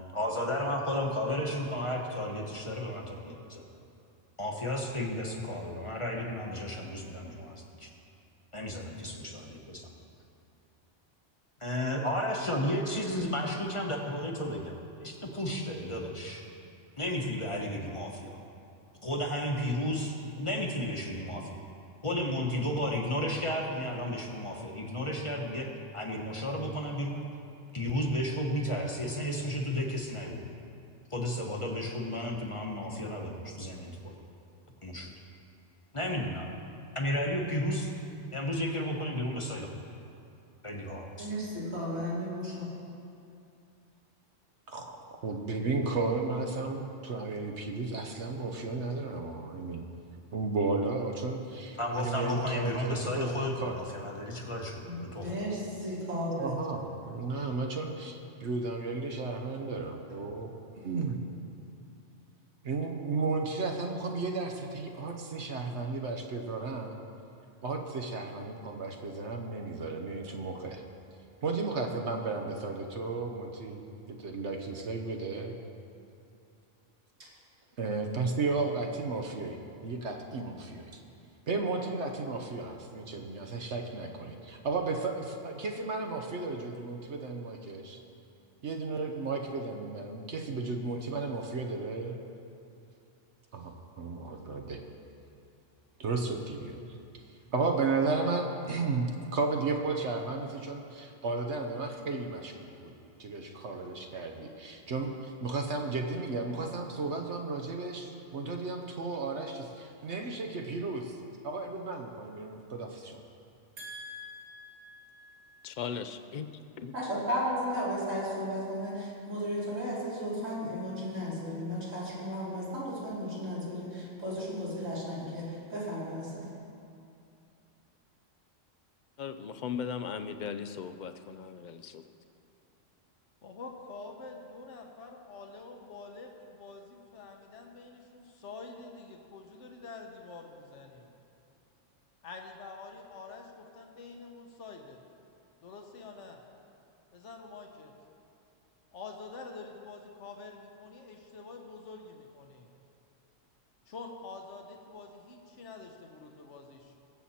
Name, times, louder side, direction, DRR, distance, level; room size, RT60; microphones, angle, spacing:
voice 1, 0.0-3.7 4.4-7.9 8.5-9.9 11.6-16.4 17.0-18.4 19.0-21.5 22.0-27.2 27.7-30.5 31.1-34.2 34.8-35.1 35.9-36.5 36.9-37.9 38.3-39.7 40.6-41.3 51.8-55.3, left 1 dB, 25° left, 1 dB, 1.1 m, -33 dB
voice 2, 41.2-42.7 54.8-56.5 113.8-115.2 116.9-126.5, equal, 80° right, -8 dB, 3.7 m, -35 dB
voice 3, 44.7-49.8 50.3-53.8 56.4-61.2 62.6-67.0 67.6-70.8 71.4-73.8 74.1-75.5 77.8-81.0 81.5-88.0 88.6-92.2 93.5-94.8 96.0-96.8 97.5-102.6 102.8-102.9 103.2-111.2 111.4-113.2, right 3 dB, 65° right, 3 dB, 1.2 m, -34 dB
voice 4, 115.6-116.5 116.8-116.9 129.2-132.0, left 7 dB, 50° left, 10 dB, 0.6 m, -38 dB
voice 5, 133.4-141.1 142.2-145.0 145.6-146.4 147.1-147.9 148.9-152.7 153.9-156.9, left 4 dB, 70° left, 3 dB, 1.4 m, -46 dB
22.0 x 7.6 x 4.3 m, 2.6 s
omnidirectional pair, 1.3 m